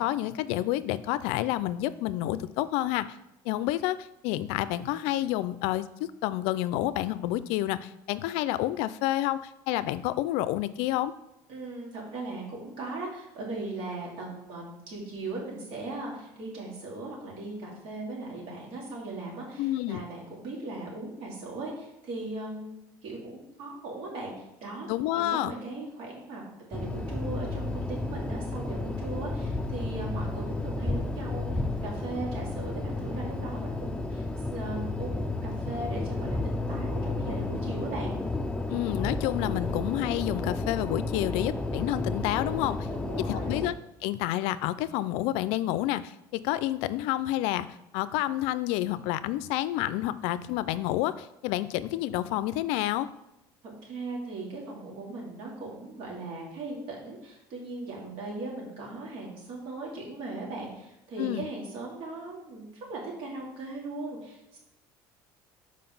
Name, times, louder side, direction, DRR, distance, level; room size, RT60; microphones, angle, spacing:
voice 1, 0.0-3.1 3.4-11.1 19.6-20.0 24.9-25.5 38.7-42.9 43.2-43.7 44.0-47.7 47.9-53.1 61.2-61.5, left 14 dB, 80° left, 15 dB, 0.4 m, -29 dB
voice 2, 11.5-24.3 24.6-24.9 25.1-26.4 26.7-38.1 42.9-43.6 53.8-64.6, right 2 dB, 65° right, -3 dB, 2.9 m, -38 dB
sound 1, 26.7-43.7, left 2 dB, 10° left, 0.6 m, -32 dB
5.8 x 5.0 x 5.4 m, 0.88 s
supercardioid pair, 110°, 10 cm